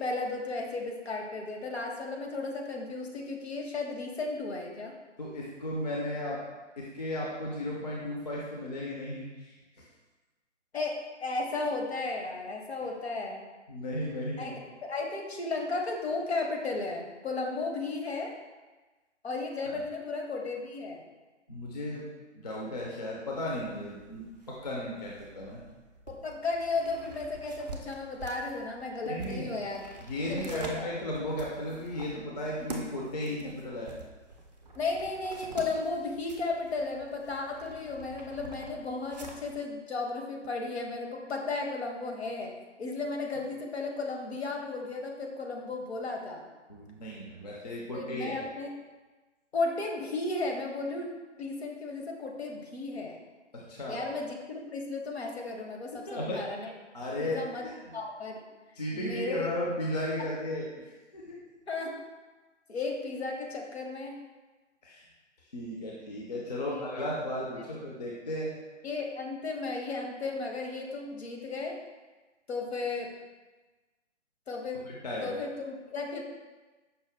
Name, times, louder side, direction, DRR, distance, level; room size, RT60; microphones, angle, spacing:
voice 1, 0.0-4.9 10.7-13.4 14.4-18.3 19.2-21.0 26.1-29.8 30.2-30.9 34.8-42.5 42.8-46.5 47.9-48.7 49.5-51.1 51.4-53.2 53.9-56.7 57.2-57.6 57.9-58.4 58.9-59.6 61.7-61.9 62.7-64.2 66.7-67.1 68.8-71.7 72.5-73.1 74.5-74.8 75.2-76.2, left 3 dB, 60° left, 1 dB, 0.8 m, -34 dB
voice 2, 5.2-6.4 6.8-9.8 13.7-14.5 21.5-22.1 22.3-25.6 29.1-29.6 30.0-33.9 46.7-48.4 53.5-54.0 56.1-56.4 56.9-57.4 58.7-61.4 64.8-65.1 65.5-68.5 74.8-75.3, left 1 dB, 35° left, -4 dB, 0.4 m, -35 dB
sound 1, 23.3-39.6, right 1 dB, 35° right, 0.4 m, -47 dB
5.3 x 2.1 x 3.4 m, 1.2 s
figure-of-eight pair, 140°, 37 cm